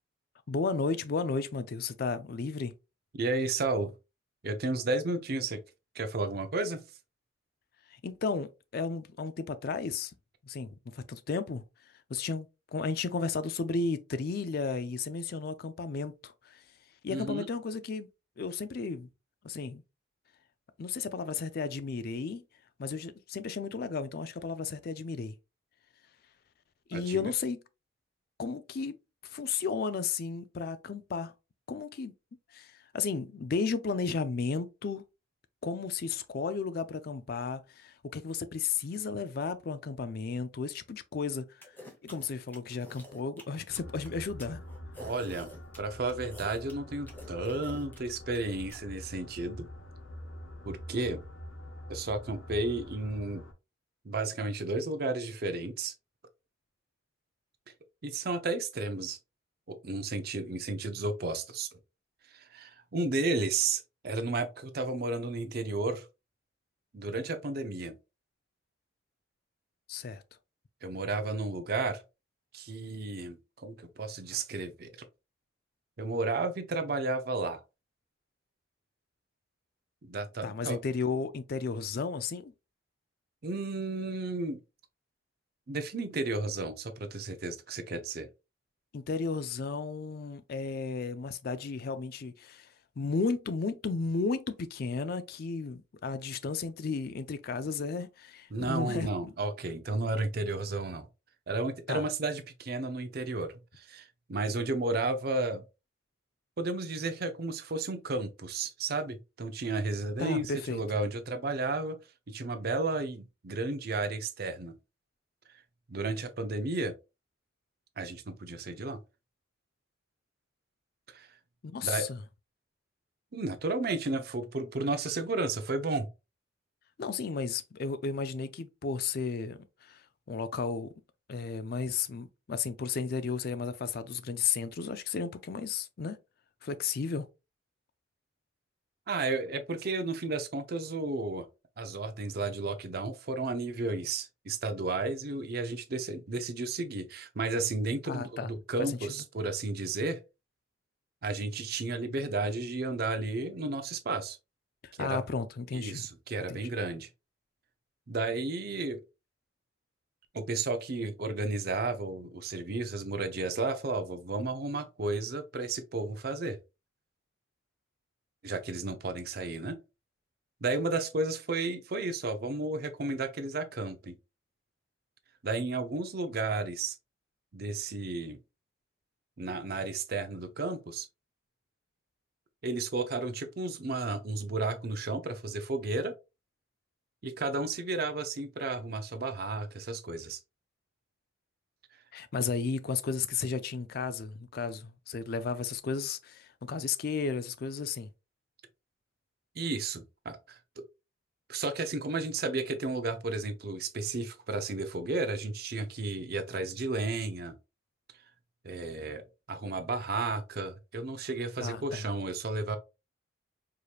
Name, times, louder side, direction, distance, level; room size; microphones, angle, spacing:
voice 1, 0.5-2.7 7.9-10.1 10.4-11.6 12.1-16.6 17.0-18.1 18.4-19.1 19.4-19.8 20.8-22.4 22.8-25.3 26.9-27.6 28.4-29.0 29.2-31.3 31.7-32.1 32.5-35.0 35.6-41.5 42.0-44.6 69.9-70.2 80.4-82.5 88.9-92.7 93.0-99.3 101.9-102.0 110.2-110.8 121.6-122.2 127.0-130.0 130.3-130.9 131.3-136.2 136.6-137.3 148.1-148.5 148.8-149.0 154.8-156.1 156.5-156.7 192.1-198.1 211.6-212.1, left 5 dB, 50° left, 0.4 m, -34 dB
voice 2, 3.2-3.9 4.4-5.6 5.9-6.8 17.1-17.5 26.9-27.3 45.0-45.5 45.8-49.7 50.6-51.2 51.9-53.4 54.0-55.9 58.0-59.2 59.7-61.7 62.3-66.1 66.9-67.9 70.8-72.0 72.5-74.9 76.0-77.6 80.0-80.8 83.4-84.6 85.7-88.3 98.5-101.1 101.5-105.6 106.6-112.0 112.3-114.7 115.9-116.9 118.0-119.0 121.1-121.3 121.8-122.1 123.3-126.1 139.1-141.5 141.8-150.2 151.2-154.4 155.0-155.2 155.7-157.1 158.1-159.0 160.3-166.6 168.4-169.8 170.6-174.2 175.4-177.0 177.5-178.4 179.4-181.1 182.6-186.1 187.2-190.4 199.6-200.6 201.5-207.5 208.6-209.2 209.5-212.8, right 3 dB, 55° right, 0.6 m, -33 dB
sound 1, 41.6-48.8, left 1 dB, 10° left, 0.7 m, -49 dB
sound 2, 43.7-53.5, left 1 dB, 85° left, 0.8 m, -46 dB
4.8 x 2.9 x 2.4 m
head